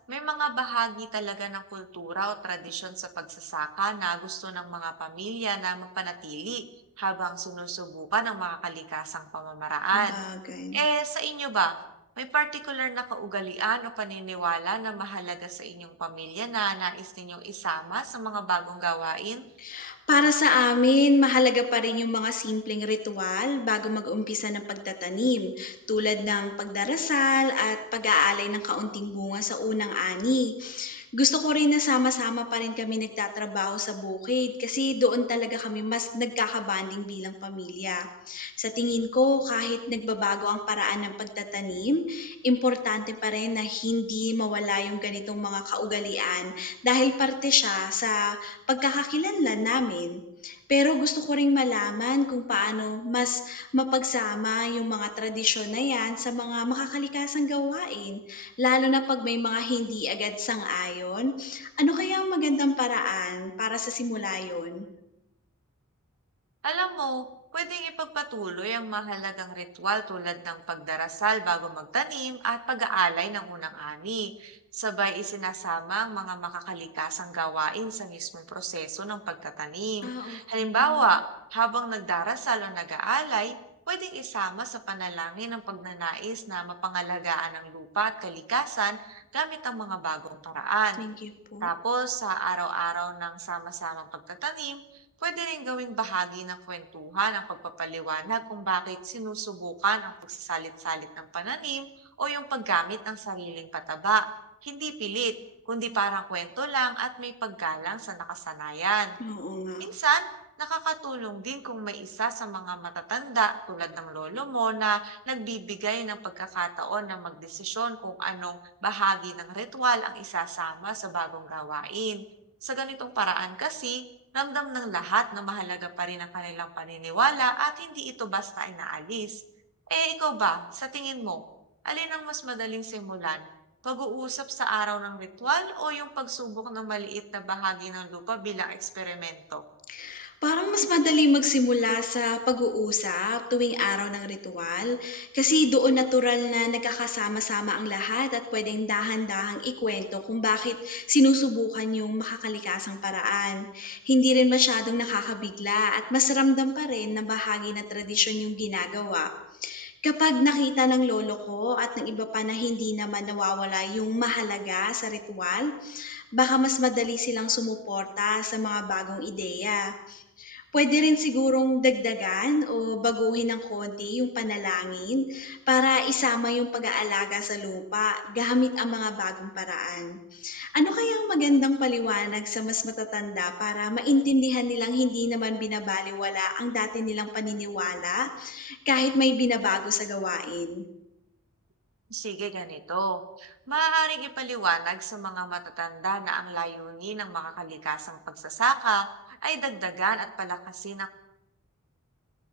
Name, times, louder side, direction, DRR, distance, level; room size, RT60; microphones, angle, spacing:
voice 1, 0.1-6.6 7.0-10.2 10.7-11.8 12.2-19.4 66.6-67.2 67.5-81.2 81.5-83.6 83.9-91.0 91.6-94.8 95.2-101.9 102.2-104.3 104.6-105.3 105.7-109.2 109.8-110.3 110.6-122.2 122.6-124.0 124.3-129.4 129.9-131.4 131.8-133.5 133.8-139.6 192.1-201.1, right 4 dB, 75° right, 10 dB, 2.1 m, -30 dB
voice 2, 9.9-10.8 19.6-64.9 80.0-80.8 91.0-91.1 91.5-91.7 109.2-109.9 139.9-159.3 159.6-190.8, left 3 dB, 40° left, 7 dB, 2.1 m, -26 dB
25.5 x 18.0 x 7.0 m, 0.85 s
head